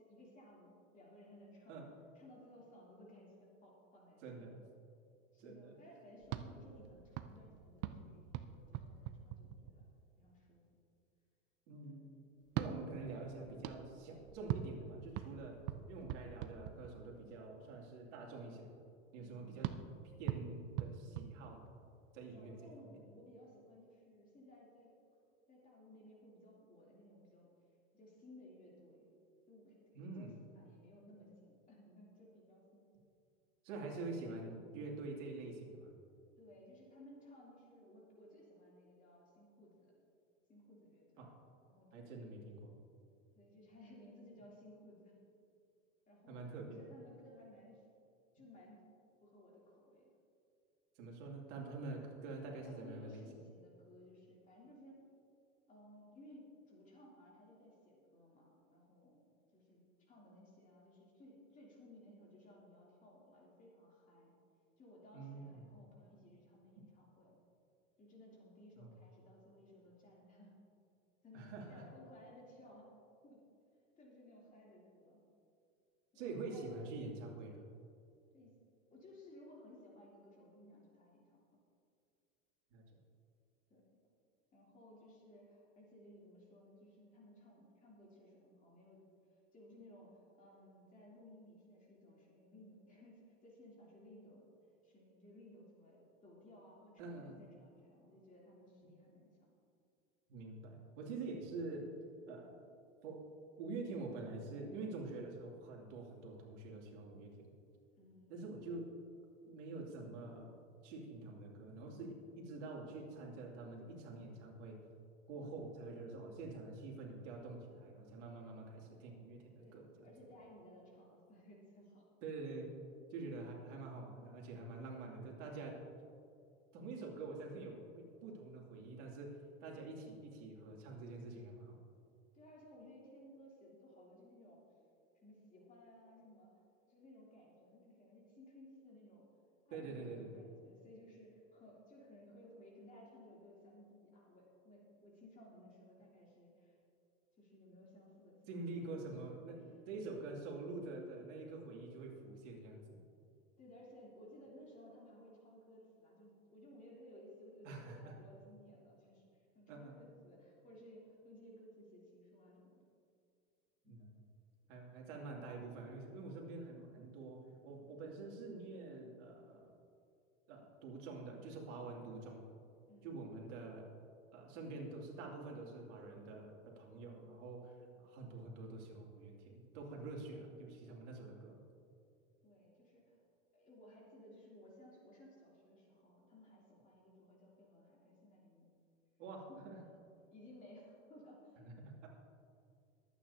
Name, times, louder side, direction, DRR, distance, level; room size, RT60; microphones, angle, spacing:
voice 1, 0.0-1.8 2.1-4.5 5.3-9.8 10.2-10.6 11.9-12.0 12.9-13.0 19.2-19.7 22.3-24.9 25.5-27.5 27.9-29.1 29.5-32.9 34.1-34.3 36.4-39.9 40.5-41.4 41.7-42.1 43.3-45.2 46.1-47.9 48.3-48.9 49.2-50.1 52.6-55.0 55.7-59.2 59.5-64.3 64.8-67.4 68.0-70.6 71.2-72.9 73.2-73.4 74.0-75.2 76.1-76.7 78.3-78.6 78.9-81.4 83.7-84.0 84.5-89.0 89.5-94.4 94.8-99.3 108.0-108.4 119.6-122.0 132.3-134.6 135.2-136.5 136.9-139.2 139.7-146.8 147.4-149.1 149.6-149.7 153.6-159.3 159.5-162.8 163.8-164.1 172.9-173.2 182.4-183.2 183.5-188.7 189.5-189.7 190.3-191.5, left 1 dB, 20° left, -4 dB, 3.1 m, -59 dB
voice 2, 4.2-4.6 5.4-5.8 11.7-12.2 12.5-15.6 15.9-18.7 19.1-19.7 20.2-21.6 22.1-22.7 29.9-30.4 33.6-35.9 41.2-41.3 41.9-42.7 46.3-46.9 51.0-53.2 65.1-65.7 68.8-68.9 71.3-71.8 76.1-77.6 82.7-83.0 97.0-97.4 100.3-101.9 102.3-102.6 103.0-103.3 103.6-107.5 108.3-108.9 109.5-110.5 110.8-114.8 115.3-120.1 122.2-122.7 123.1-125.8 126.7-131.8 139.7-140.5 148.5-153.0 157.6-158.1 159.7-160.0 163.8-164.1 164.7-169.7 170.5-172.4 173.0-173.9 174.3-177.7 178.0-181.6 189.2-189.8 191.6-192.1, right 3 dB, 60° right, -1 dB, 2.8 m, -47 dB
sound 1, 6.2-10.1 12.4-17.3 19.6-22.1, right 11 dB, 30° right, 0.4 m, -43 dB
22.5 x 9.1 x 2.8 m, 2.4 s
supercardioid pair, 145°, 39 cm